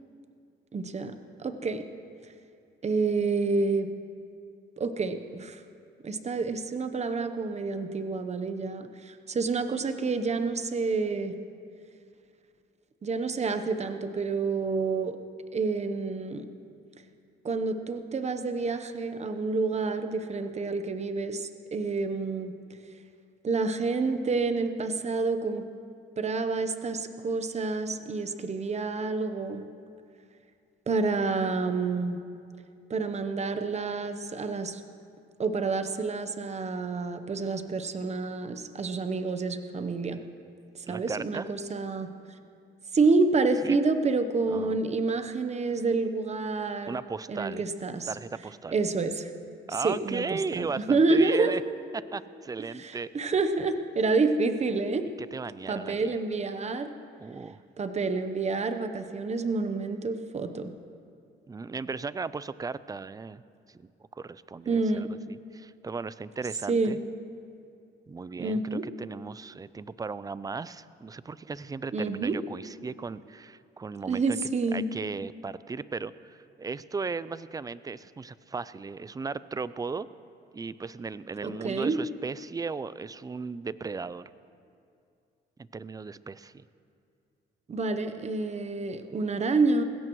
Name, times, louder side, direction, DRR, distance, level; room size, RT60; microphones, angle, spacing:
voice 1, 0.7-1.8 2.8-3.9 4.8-5.6 6.0-11.4 13.0-15.2 15.5-16.5 17.4-22.5 23.4-25.6 26.2-29.6 30.9-32.2 32.9-34.8 35.4-40.2 40.7-42.1 42.9-46.9 47.3-48.1 48.7-49.3 49.8-51.5 52.8-55.1 55.7-56.9 57.8-60.7 64.7-65.1 66.7-67.0 68.4-68.8 71.9-72.4 74.1-74.9 81.4-82.0 87.7-89.8, right 3 dB, 35° right, 8 dB, 0.9 m, -28 dB
voice 2, 40.9-41.5 43.6-43.8 44.5-44.8 46.9-47.6 48.1-48.8 49.7-51.6 51.9-53.1 55.3-56.2 57.2-57.6 61.5-63.4 63.8-65.1 65.5-67.0 68.1-74.4 74.7-80.1 80.5-84.3 85.6-86.6, right 4 dB, 20° right, 17 dB, 0.4 m, -36 dB
20.0 x 16.5 x 3.1 m, 2.4 s
cardioid pair, 90°, 20 cm